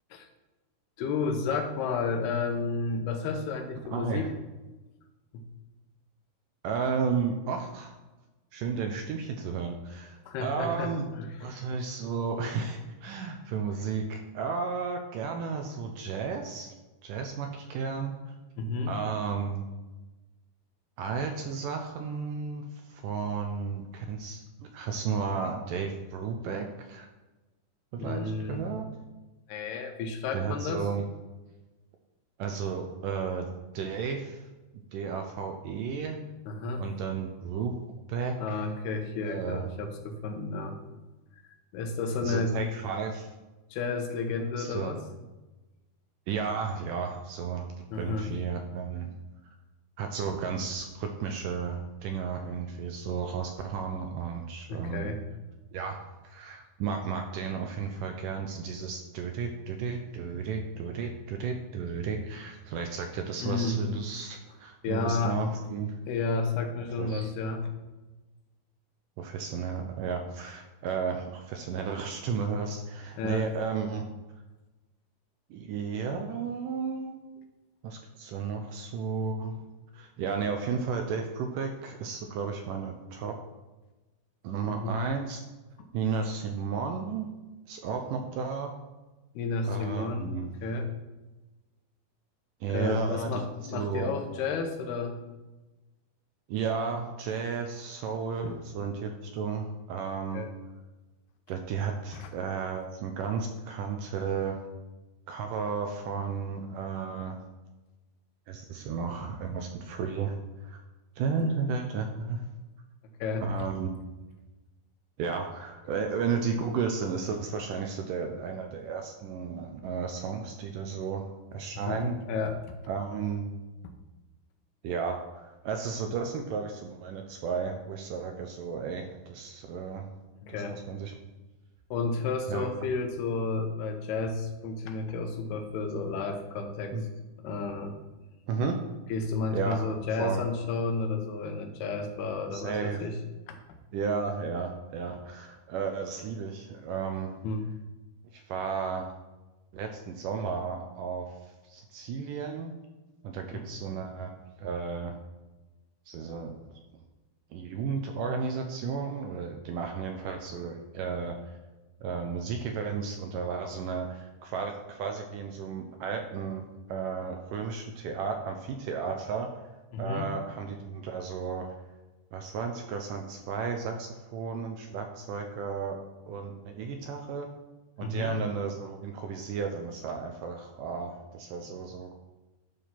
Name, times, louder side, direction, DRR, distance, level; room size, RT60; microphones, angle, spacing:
voice 1, 1.0-4.3 5.3-5.4 10.3-11.6 18.6-19.0 28.0-28.6 29.5-30.8 36.5-36.9 38.4-40.8 41.7-42.6 43.7-45.0 47.9-48.3 54.7-55.2 63.4-63.8 64.8-65.4 66.1-67.7 73.1-73.5 84.7-85.0 85.8-85.9 89.3-90.9 92.7-95.2 98.4-98.5 100.3-100.5 102.1-102.3 111.4-111.5 113.2-113.5 121.9-122.0 122.3-122.6 130.4-130.8 131.9-137.0 137.4-138.0 139.1-143.2 143.5-143.6 147.4-147.6 153.5-153.7 169.9-170.3 178.0-178.3, left 4 dB, 85° left, 5 dB, 3.0 m, -31 dB
voice 2, 3.9-4.3 6.6-7.9 8.5-11.0 11.4-16.7 17.0-18.3 18.9-19.7 21.0-27.1 27.9-28.9 30.3-31.1 32.4-33.5 33.7-34.5 34.9-36.2 36.8-37.7 38.1-38.7 39.2-39.7 42.2-43.3 44.6-45.0 46.3-49.1 50.0-55.1 55.7-56.0 56.2-66.0 67.0-67.3 69.2-74.1 75.5-77.2 77.8-79.6 79.9-83.3 84.4-85.4 85.9-87.3 87.7-88.7 89.6-90.5 92.6-93.4 93.7-94.1 96.5-100.5 101.5-104.6 105.3-107.4 108.5-110.3 110.6-110.8 111.2-112.4 113.4-114.0 115.2-122.1 122.9-123.5 124.8-130.1 130.5-131.1 132.5-132.7 136.9-137.1 138.5-138.8 139.5-139.8 140.2-140.5 142.5-143.1 143.9-147.4 148.3-149.1 149.7-151.3 151.6-152.8 153.2-154.3 154.6-155.2 156.1-156.5 157.5-161.5 162.0-169.7 170.0-171.7 172.3-176.0 176.3-177.5 178.0-182.1, right 5 dB, 75° right, 4 dB, 2.0 m, -33 dB
12.0 x 4.9 x 5.8 m, 1.1 s
omnidirectional pair, 4.5 m